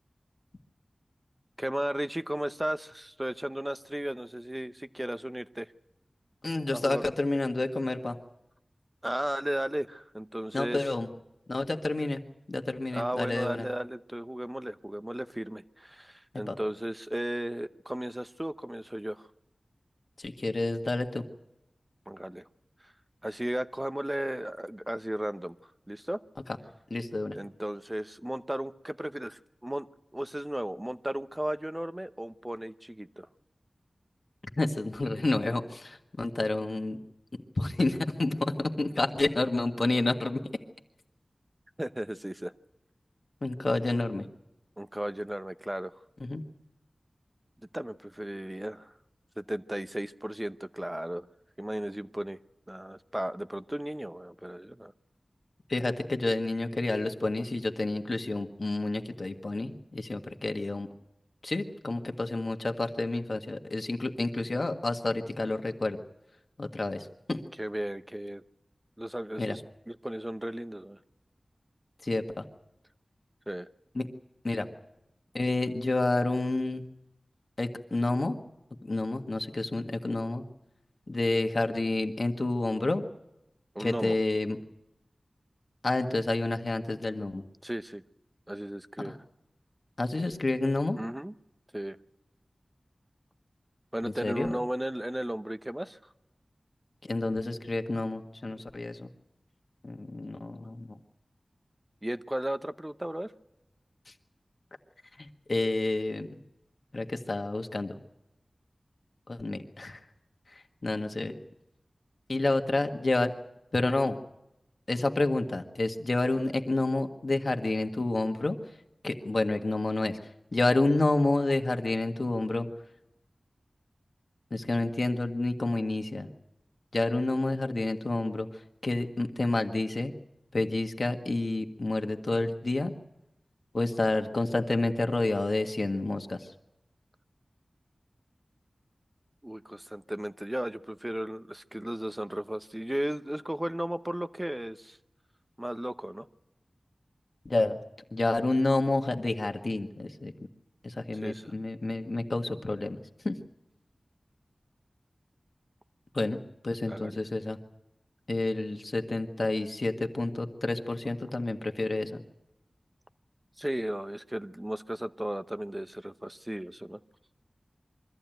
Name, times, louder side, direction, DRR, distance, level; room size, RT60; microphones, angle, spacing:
voice 1, 1.6-5.7 6.7-7.0 9.0-10.8 12.9-19.3 22.1-22.5 22.8-22.9 23.2-25.6 25.9-26.2 27.4-29.9 30.1-33.3 41.8-42.5 44.8-45.9 47.7-48.9 49.4-51.3 51.6-52.4 52.7-54.9 67.6-68.4 69.0-69.6 69.9-71.0 73.5-73.7 83.7-84.2 87.6-88.0 88.5-89.2 91.0-91.3 91.7-92.0 93.9-96.0 102.0-103.3 139.4-145.0 145.6-146.3 151.2-151.5 156.9-157.2 163.6-167.0, right 1 dB, 15° right, 12 dB, 0.8 m, -35 dB
voice 2, 6.4-8.2 10.5-11.1 11.5-12.2 12.5-13.7 16.3-16.6 20.2-21.2 26.9-27.4 34.6-37.0 37.6-40.4 43.4-44.3 46.2-46.5 55.7-60.9 61.4-66.0 66.6-67.4 69.4-69.6 72.0-72.4 74.0-74.1 74.4-74.7 75.3-76.9 77.6-78.4 78.8-80.5 81.1-83.0 83.8-84.6 85.8-87.4 89.0-89.1 90.0-91.0 94.0-94.6 97.0-99.1 99.8-100.9 104.1-104.2 105.2-106.4 106.9-108.0 109.3-110.0 110.5-111.3 112.3-113.3 113.7-114.2 114.9-118.6 119.0-122.7 124.5-126.3 126.9-130.1 130.5-132.9 133.7-136.5 147.5-147.8 148.1-150.3 150.8-153.0 153.2-153.4 156.1-156.4 156.6-157.6 158.3-162.2, left 2 dB, 55° left, 5 dB, 1.7 m, -29 dB
23.5 x 14.5 x 9.2 m, 0.90 s
wide cardioid pair, 75°, 0 cm